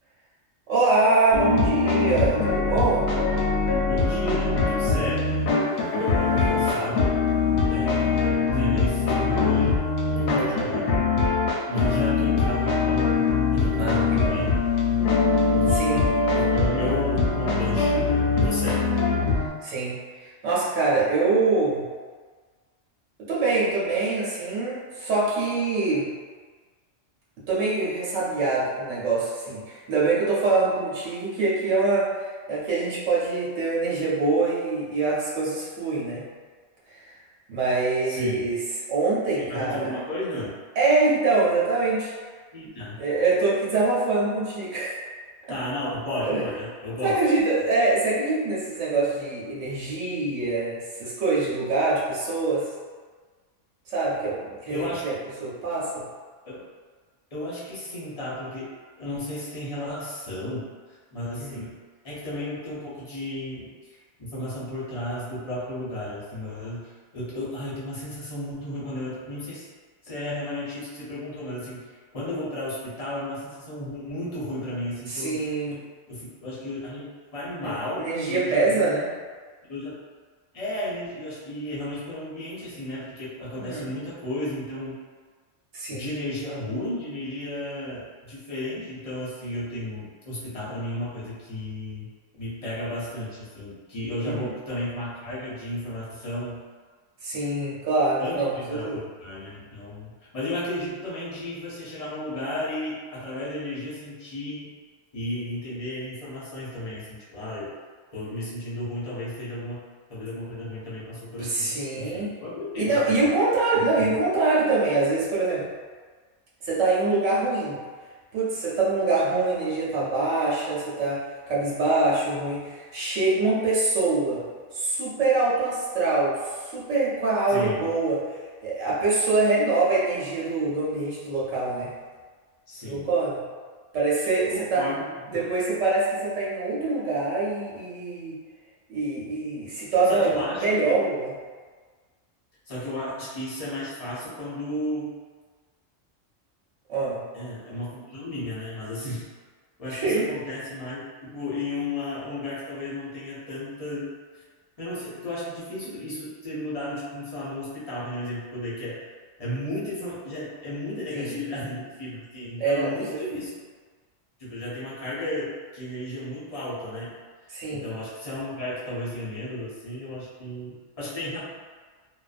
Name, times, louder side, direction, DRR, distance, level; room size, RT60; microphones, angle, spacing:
voice 1, 0.7-3.1 6.2-6.7 10.1-10.8 13.8-14.4 15.7-16.1 19.6-21.8 23.3-26.0 27.5-36.2 36.9-37.1 37.5-38.6 38.9-39.9 40.8-42.1 43.0-45.0 46.3-46.4 47.0-52.7 53.9-55.1 55.4-56.0 61.4-61.6 75.1-75.8 77.6-79.1 83.5-83.9 85.7-86.1 94.2-94.5 97.2-99.0 111.4-112.3 112.7-115.6 116.6-117.8 118.3-124.4 124.7-131.9 132.8-133.4 133.9-134.9 135.3-138.4 138.9-141.3 146.9-147.2 149.9-150.3 161.1-161.4 162.6-163.2 167.5-167.9, right 3 dB, 85° right, -7 dB, 1.1 m, -24 dB
sound 1, 1.3-19.5, left 4 dB, 70° left, 0.8 m, -23 dB
voice 2, 3.9-5.5 6.0-7.1 7.7-11.1 11.7-14.5 14.9-15.1 15.5-15.7 16.3-18.8 38.0-38.5 39.3-40.5 42.5-43.0 45.5-47.2 54.7-55.0 56.5-56.6 57.3-58.7 59.0-60.7 61.1-61.8 62.0-63.7 64.2-66.9 67.1-69.6 70.0-75.4 76.1-78.9 79.7-80.0 80.5-84.9 85.9-92.1 92.4-96.6 98.2-104.7 105.1-107.7 108.1-109.8 110.1-113.3 113.8-114.1 127.5-127.9 132.7-133.1 134.5-135.4 140.1-141.0 142.7-145.1 147.3-149.3 149.8-154.1 154.8-159.0 159.4-163.5 164.4-167.1 167.7-171.4, left 1 dB, 35° left, -8 dB, 0.6 m, -33 dB
2.5 x 2.2 x 2.4 m, 1.5 s
omnidirectional pair, 1.3 m